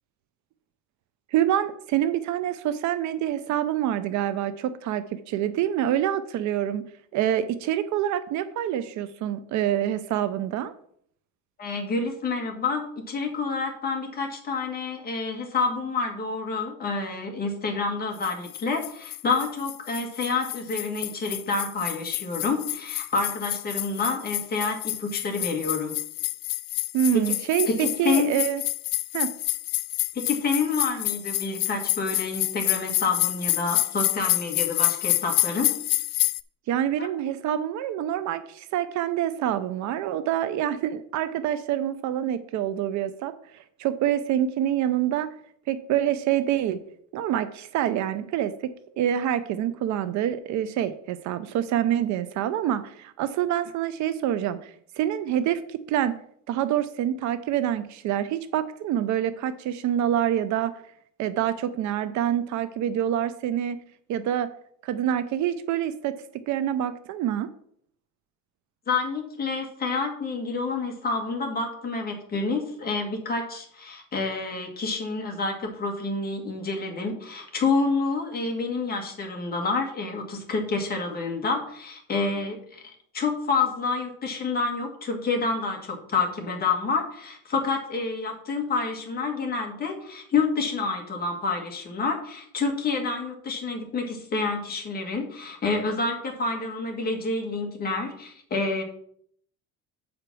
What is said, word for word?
Hüban, senin bir tane sosyal medya hesabın vardı galiba, çok takipçili, değil mi? Öyle hatırlıyorum. Eee, içerik olarak ne paylaşıyorsun, eee, hesabında? Eee, Güliz merhaba. İçerik olarak ben birkaç tane, eee, hesabım var doğru, eee, Instagram'da özellikle. Daha çok, eee, seyahat üzerine içerikler paylaşıyorum. Arkadaşlarımla, eee, seyahat ipuçları veriyorum. Hımm, Peki şey peki peki, sen eee Heh. peki senin var mıydı birkaç böyle Instagram hesabın ya da sosyal medyada başka hesapların? Yani benim hesabım var ama normal kişisel kendi hesabım var. O da yani arkadaşlarımın falan ekli olduğu bir hesap. Çok böyle seninkinin yanında pek böyle şey değil. Normal kişisel yani klasik e, herkesin kullandığı e, şey hesabı, sosyal medya hesabı ama asıl ben sana şey soracağım. Senin hedef kitlen, daha doğrusu seni takip eden kişiler hiç baktın mı? Böyle kaç yaşındalar ya da e, daha çok nereden takip ediyorlar seni ya da kadın erkek hiç böyle istatistiklerine baktın mı? Özellikle seyahatle ilgili olan hesabımda baktım evet Güliz. Ee, birkaç e, kişinin özellikle profilini inceledim. Çoğunluğu e, benim yaşlarımdalar, e, otuz kırk yaş aralığında. E, Çok fazla yurt dışından yok, Türkiye'den daha çok takip eden var. Fakat e, yaptığım paylaşımlar genelde yurt dışına ait olan paylaşımlar. Türkiye'den yurt dışına gitmek isteyen kişilerin e, özellikle faydalanabileceği linkler, e,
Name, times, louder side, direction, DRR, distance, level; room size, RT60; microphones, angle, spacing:
voice 1, 1.3-6.8 7.1-10.7 26.9-28.6 29.1-29.3 36.7-43.3 43.8-45.3 45.7-46.8 47.1-48.5 49.0-56.2 56.5-60.7 61.2-63.8 64.1-64.5 64.8-66.2 66.5-67.5, right 11 dB, 55° right, 12 dB, 0.6 m, -26 dB
voice 2, 11.6-25.9 27.1-27.3 27.7-28.3 30.1-35.7 37.0-37.1 68.9-82.8 83.1-98.8, left 4 dB, 25° left, 2 dB, 1.7 m, -28 dB
sound 1, 18.2-36.4, left 19 dB, 65° left, 0.5 m, -28 dB
7.9 x 5.1 x 6.0 m, 0.65 s
cardioid pair, 165°, 35 cm